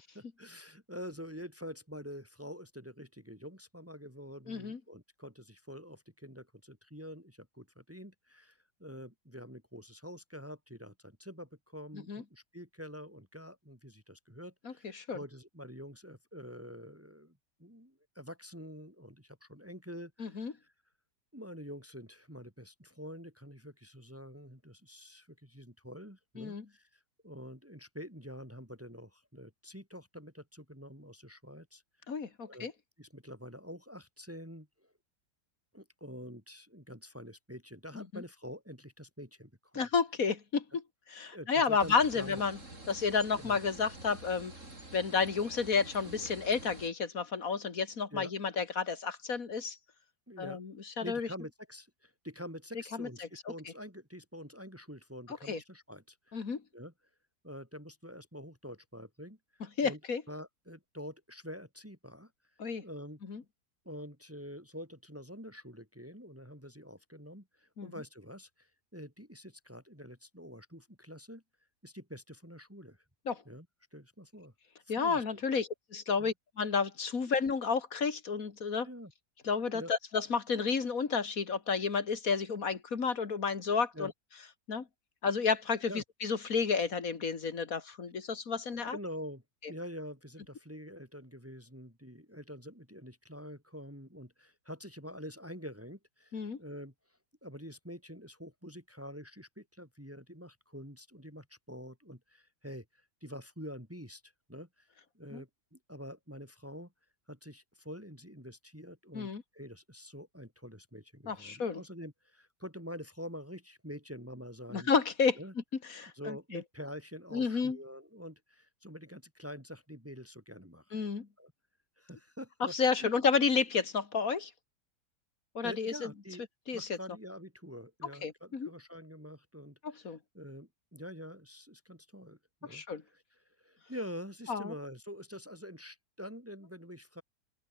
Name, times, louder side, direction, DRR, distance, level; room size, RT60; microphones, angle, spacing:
voice 1, 0.1-17.3 17.6-20.7 21.3-31.8 32.4-32.7 33.0-34.9 35.7-39.9 41.3-42.4 43.4-43.6 48.1-48.3 50.3-50.6 51.0-56.9 57.4-60.0 60.3-62.3 62.8-63.2 63.8-71.4 71.8-73.0 73.4-73.7 73.9-74.5 74.8-75.2 76.2-76.3 77.2-77.3 78.8-79.1 79.7-79.9 83.9-84.1 85.9-86.0 88.2-88.3 88.9-89.4 89.7-96.9 97.4-104.9 105.1-106.9 107.3-114.9 115.4-115.5 116.1-121.0 121.4-121.5 122.0-123.1 125.6-126.4 126.7-137.2, equal, 5° right, 5.0 m, -47 dB
voice 2, 4.5-4.8 11.9-12.2 14.7-15.2 20.2-20.5 26.4-26.6 32.1-32.7 37.9-38.2 39.7-40.8 41.1-42.6 42.9-44.5 44.9-49.8 50.4-51.3 53.0-53.3 55.3-55.6 56.3-56.6 59.8-60.2 62.6-62.8 63.3-63.4 67.8-67.9 73.3-73.4 74.9-78.9 79.4-84.1 84.7-84.8 85.2-89.0 96.3-96.6 105.3-105.4 109.1-109.4 111.3-111.8 114.7-115.4 115.9-116.6 117.3-117.8 120.9-121.3 122.7-124.5 125.5-126.1 126.7-126.9 128.2-128.7 129.8-130.2 132.7-133.0 134.5-134.7, left 5 dB, 55° left, 2.6 m, -31 dB
sound 1, 41.8-46.9, right 2 dB, 45° right, 6.6 m, -48 dB
open air
omnidirectional pair, 1.8 m